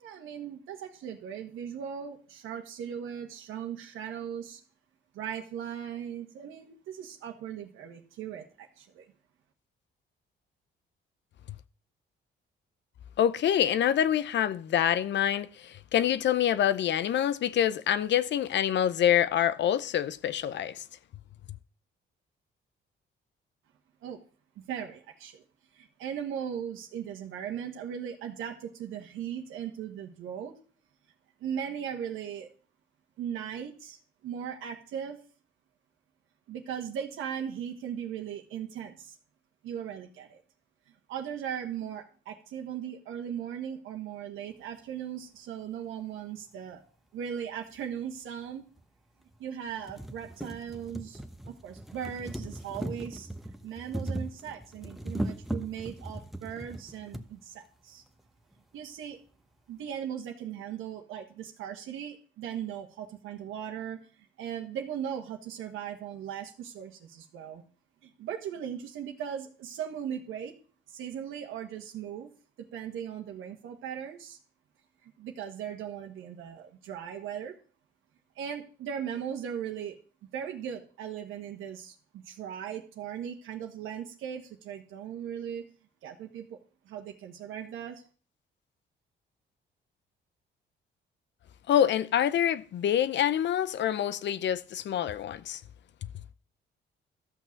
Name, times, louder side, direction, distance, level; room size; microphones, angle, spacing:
voice 1, 0.0-4.6 5.1-9.1 24.0-24.2 24.5-25.4 25.7-30.6 31.4-32.5 33.2-35.2 36.5-39.2 39.6-40.4 41.1-46.8 47.1-48.7 49.4-51.2 51.5-53.3 53.6-58.0 58.7-59.2 59.7-67.6 68.0-70.5 70.9-72.3 72.6-74.4 75.0-77.6 78.3-80.0 80.3-85.6 86.0-86.6 86.8-88.0, right 9 dB, 90° right, 1.5 m, -38 dB
voice 2, 13.2-20.8 91.7-95.6, left 10 dB, 65° left, 0.7 m, -26 dB
sound 1, 47.7-47.8 48.8-48.9 49.3-49.4 49.7-57.3 58.2-58.3 58.5-58.6, right 1 dB, ahead, 1.0 m, -38 dB
13.5 x 6.0 x 6.5 m
cardioid pair, 90°, 20 cm